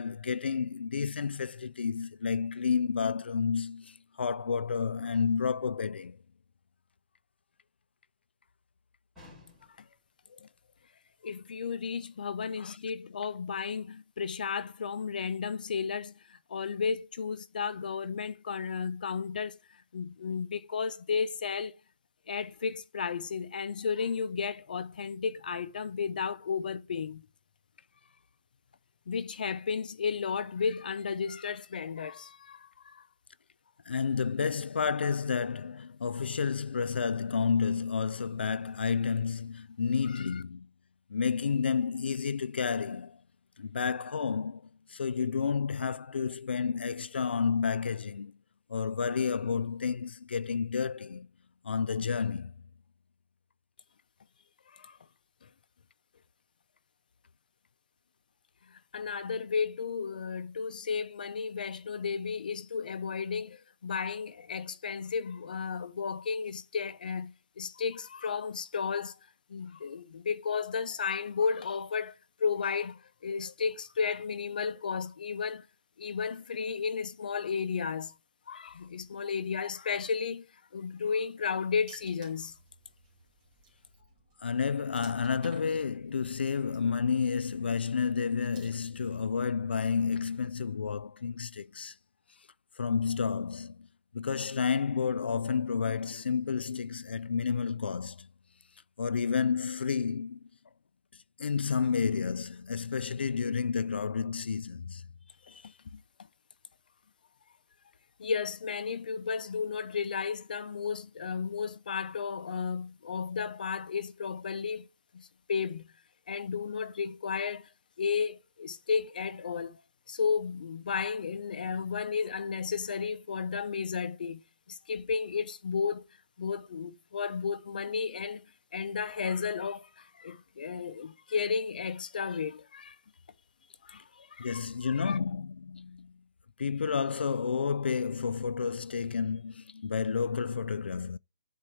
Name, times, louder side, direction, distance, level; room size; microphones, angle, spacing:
voice 1, 0.0-6.2 12.6-12.8 33.9-40.7 41.1-43.2 43.6-44.6 44.9-48.3 48.7-51.3 51.6-52.5 84.4-91.9 92.8-93.9 94.1-98.3 99.0-100.4 101.4-105.0 105.5-105.6 134.4-136.1 136.6-141.2, left 6 dB, 90° left, 0.4 m, -30 dB
sound 1, 5.1-5.7 9.1-10.0, left 2 dB, ahead, 4.8 m, -55 dB
voice 2, 11.2-19.6 19.9-21.7 22.3-27.3 29.1-33.1 40.1-40.2 54.7-55.0 55.4-55.5 58.7-69.1 69.5-72.1 72.4-75.7 76.0-78.1 78.5-80.5 80.7-82.5 105.9-106.0 108.2-114.9 115.1-115.9 116.3-117.7 118.0-119.8 120.1-124.4 124.7-126.1 126.4-128.4 128.7-133.0 133.8-135.2, left 6 dB, 55° left, 0.8 m, -33 dB
Water / Splash splatter, 81.9-89.3, right 4 dB, 20° right, 2.1 m, -57 dB
8.4 x 4.4 x 6.2 m
hypercardioid pair, 170°, 6 cm